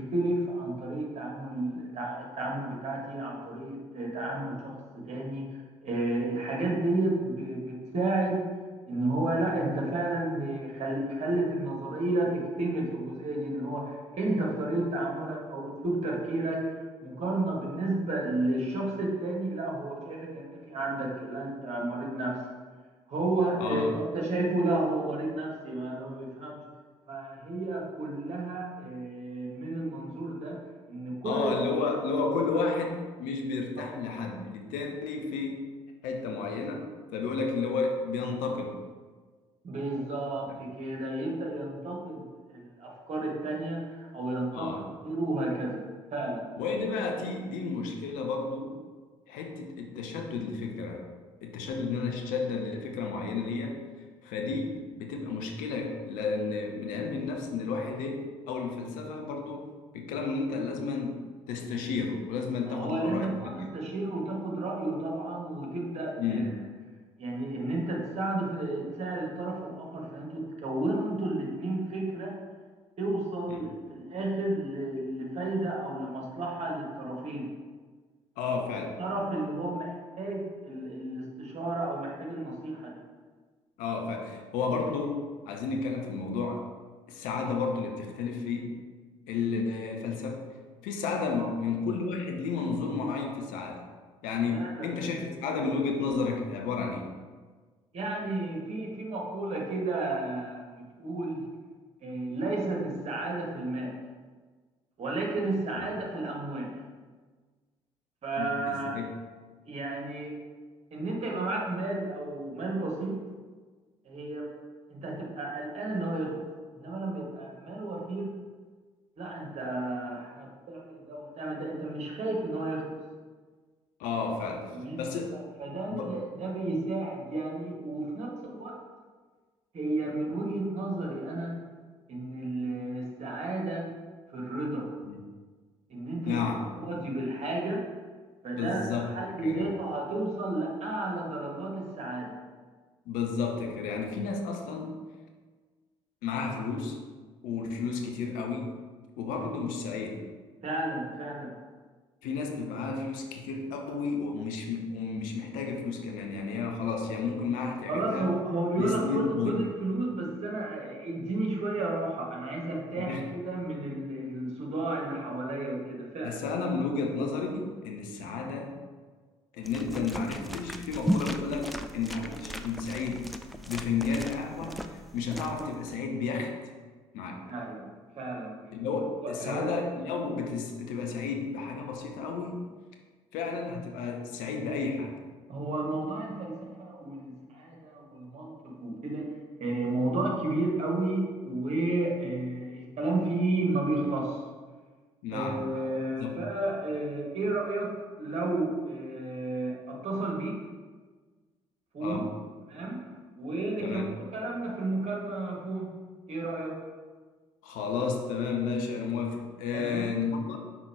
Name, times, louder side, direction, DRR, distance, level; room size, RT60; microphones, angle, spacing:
voice 1, 0.0-5.4 5.8-8.4 8.8-16.6 17.0-22.4 23.1-26.6 27.1-30.6 30.9-31.5 33.8-33.9 39.6-45.8 46.1-46.5 62.7-66.4 67.2-72.3 73.0-77.5 78.5-78.6 79.0-83.0 91.3-91.5 94.5-95.3 97.9-101.4 102.0-104.0 105.0-106.7 108.2-109.0 109.6-110.4 110.9-113.2 114.0-114.5 114.9-116.5 116.7-118.3 119.2-123.0 124.7-125.0 125.3-128.8 129.7-131.6 132.1-133.9 134.3-134.9 135.9-136.4 136.8-137.8 138.4-142.3 150.6-151.5 157.9-166.4 177.4-177.9 178.2-178.6 179.2-179.7 185.5-189.3 189.6-194.4 195.3-200.6 201.9-202.2 202.7-203.0 203.4-205.9 206.3-206.8 209.7-210.1, right 2 dB, 45° right, -1 dB, 1.5 m, -32 dB
voice 2, 23.6-24.0 31.2-35.6 36.0-36.8 37.1-38.8 44.5-44.8 46.6-48.8 49.3-51.0 51.4-53.8 54.2-59.7 59.9-63.7 66.2-66.5 73.5-73.6 78.4-79.0 83.8-85.2 85.5-86.6 87.1-88.7 89.3-90.4 90.8-93.8 94.2-97.1 108.4-109.1 124.0-124.7 125.0-125.3 125.9-126.1 135.0-135.2 136.2-136.6 138.6-139.7 143.1-145.0 146.2-147.0 147.4-148.8 149.2-150.2 152.2-158.3 158.8-159.5 163.0-163.2 166.2-168.7 169.5-173.3 173.7-176.5 177.1-177.4 178.7-182.6 183.3-185.1 195.2-195.6 196.2-196.4 202.0-202.3 203.8-204.1 207.6-210.6, left 4 dB, 60° left, 3 dB, 0.8 m, -32 dB
sound 1, 169.6-176.0, equal, ahead, 0.4 m, -36 dB
5.6 x 4.0 x 4.6 m, 1.4 s
figure-of-eight pair, 50°, 15 cm